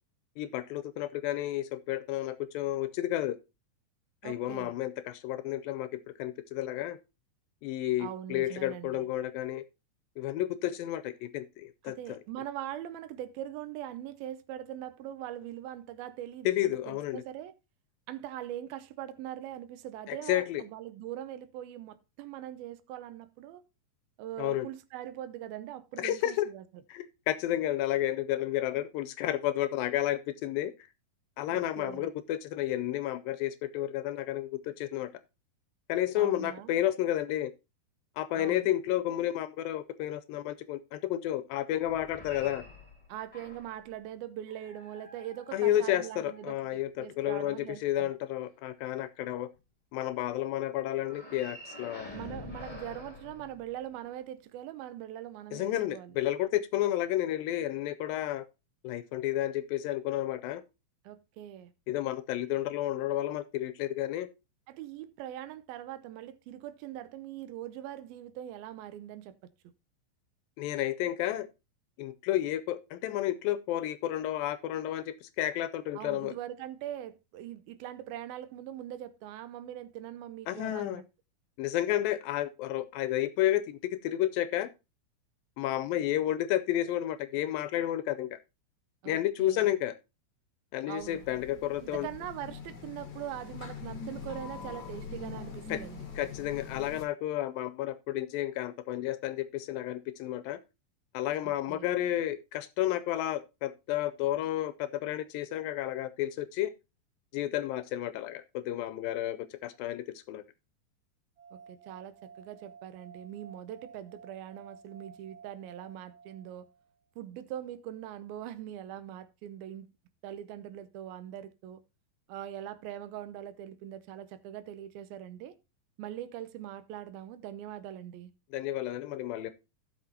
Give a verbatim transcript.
ఈ బట్టలు ఉతుకుతున్నప్పుడు గానీ, ఈ సబ్బు పెడుతున్నాం నాకు కొంచెం వచ్చేది కాదు. అయ్యో! ఓకే. మా అమ్మ ఎంత కష్టపడుతుంది ఇంట్లో మాకెప్పుడు కనిపించదు ఇలాగా. ఈ అవును. ప్లేట్లు నిజమేనండి. కడుక్కోవడం కూడా కానీ, ఇవన్నీ గుర్తొచ్చాయనమాట. ఏంటి ఇంత ఇంత అదే. ఇంత మన వాళ్ళు మనకు దగ్గరగా ఉండి అన్నీ చేసి పెడుతున్నప్పుడు వాళ్ళ విలువ అంతగా తెలీదు. తెలీదు. మనకు తెలిసినా అవునండి. సరే, అంతే ఆళ్ళేం కష్టపడుతున్నారులే అనిపిస్తది. అదే ఎగ్జాక్ట్‌లీ. వాళ్ళకి దూరం వెళ్ళిపోయి మొత్తం మనం చేసుకోవాలన్నప్పుడు ఆహ్, అవునండి. పులుసు కారిపోద్ది గదండీ! అప్పుడు తెలిసొస్తదసలు. ఖచ్చితంగా అండి. అలాగే మీరు మీరన్నట్టు పులుసు కారిపోద్దన్నమాట. నాకు అలా అనిపించింది. అలా నాకు మా ఓకే. అమ్మగారు గుర్తొచ్చేసారు. ఇయన్నీ మా అమ్మగారు చేసి పెట్టేవారు కదా! నాకని గుర్తొచ్చేసిందన్నమాట. కనీసం అవునా? నాకు పెయినొస్తుంది కదండీ! ఆ పైనైతే అవును. ఇంట్లో గమ్మునే మా అమ్మగారు "ఓకే. పెయినొస్తుందమ్మా" అని కొం అంటే కొంచెం ఆప్యాయంగా మాట్లాడతారు గదా! ఆప్యాయంగా మాట్లాడడం, ఏదో బిళ్ళేయడమో, లేతే ఏదో ఒక ఆ! ఏదో కషాయం చేస్తారు. లాంటిది ఆ! ఏదో ఒకటి అయ్యో! తట్టుకోలేము తీసుకురావడమో అని చెప్పేసి ఏదో చేస్తారు. అంటారు. ఆ! కానీ అక్కడ మన బాధలు మనమే పడాలండి. కి అసలు మన మనకు జ్వరమొచ్చినా మన బిళ్ళలు మనమే తెచ్చుకోవాలి. మన బిళ్ళలు మనమే నిజంగానండి. ఏసుకోవాలి. బిళ్ళలు కూడా తెచ్చుకున్నాను అలాగే నేనెళ్ళి అన్నీ కూడా లైఫ్ అంటే ఇదా అని చెప్పేసి అనుకున్నాననమాట. ఓకే. ఏదో మన తల్లిదండ్రులు ఉండడం వల్ల మనకు తెలియట్లేదు గానీ అయితే ఈ ప్రయాణం తర్వాత మళ్ళీ తిరిగొచ్చిన తర్వాత మీ రోజువారీ జీవితం ఎలా మారిందని చెప్పొచ్చు? నేనైతే ఇంకా ఇంట్లో ఏ కూ అంటే మన ఇంట్లో కూర ఈ కూరొండవా, ఆ కూరొండవా అని చెప్పేసి కేకలేస్తుంటాం అవును. ఇంట్లోనేమో. ఇదివరకంటే ఇ ఇట్లాంటి ప్రయాణాలకు ముందు ముందే చెప్తాం. ఆ! మమ్మీ నేను తినను మమ్మీ ఈ ఆహా! కూర అన్నట్టు. నిజంగా అంటే ఆహ్, రొ అదయిపోయాక ఇంటికి తిరిగొచ్చాక మా అమ్మ ఏం వండితే అది తినేసేవాడినమాట. ఇంకేం మాట్లాడేవాడిని కాదింక. నేను అన్నీ ఓకే. చూసానింక. అన్నీ చూసి అవును. బెండకాయ కూరతో ఇంతకన్నా వరస్ట్ తిన్నప్పుడు అది మనకు నచ్చని కూరైనా చాలా టేస్టీగానే ఖచ్ అనిపిస్తదండి. ఖచ్చితంగా. అలాగా నాకు మా అమ్మని అప్పటి నుంచి ఇంకా అంత పని చేస్తా అని చెప్పేసి నాకనిపించిందన్నమాట. అలాగే మా ఓకే. అమ్మగారి కష్టం నాకు అలా పెద్ద దూరం పెద్ద ప్రయాణం చేశాక నాకు అలాగా తెలిసొచ్చి జీవితాన్ని మార్చానన్నమాట అలాగా. కొద్దిగా మా అమ్మగారు కొంచెం కష్టం అన్నీ తెలుసుకున్నాక. ఓకే. చాలా చక్కగా చెప్పారండి. మీ మొదటి పెద్ద ప్రయాణం అసలు మీ జీవితాన్ని ఎలా మార్చిందో, ఫుడ్‌తో మీకున్న అనుభవాన్ని ఎలా మార్చిందో, ఇన్ తల్లిదండ్రులతో, అందరితో ఆహ్, ఎలా ప్రేమగా ఉండాలో తెలిపిందో చాలా చక్కగా తెలియచేశారండి. మళ్ళీ కలిసి మాట్లాడదాము. ధన్యవాదాలండి. ధన్యవాదాలండి. మళ్ళీ మళ్ళీ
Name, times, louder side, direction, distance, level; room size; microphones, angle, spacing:
voice 1, 0.4-3.4 4.2-5.9 6.2-7.0 7.6-9.6 10.2-12.2 16.5-17.2 20.1-20.6 24.4-24.7 26.0-26.5 26.9-30.7 31.4-35.1 35.9-37.5 38.2-42.6 45.5-49.5 49.9-52.1 55.5-58.5 58.8-60.6 61.9-64.3 70.6-71.5 72.0-76.3 80.5-81.0 81.6-84.7 85.6-88.4 89.1-89.9 90.7-92.1 95.7-95.8 96.2-100.6 101.1-106.7 107.3-110.4 128.5-129.5, left 13 dB, 80° left, 2.2 m, -31 dB
voice 2, 4.2-4.7 8.0-9.1 11.8-17.5 18.1-23.6 24.2-26.6 31.5-32.1 36.2-36.7 38.4-38.7 43.1-48.1 52.1-56.2 61.0-61.7 64.7-69.5 76.0-81.0 89.0-89.7 90.9-91.2 91.8-96.1 101.4-101.9 111.5-116.7 117.2-119.9 120.2-121.8 122.3-125.6 126.0-128.3, right 12 dB, 80° right, 2.5 m, -42 dB
sound 1, 41.8-43.8 44.5-46.9 51.0-54.1, left 2 dB, 20° left, 1.3 m, -48 dB
sound 2, 91.0-97.0, left 5 dB, 60° left, 1.3 m, -43 dB
sound 3, 111.4-116.9, right 6 dB, 55° right, 2.7 m, -53 dB
15.5 x 6.0 x 2.8 m
omnidirectional pair, 4.3 m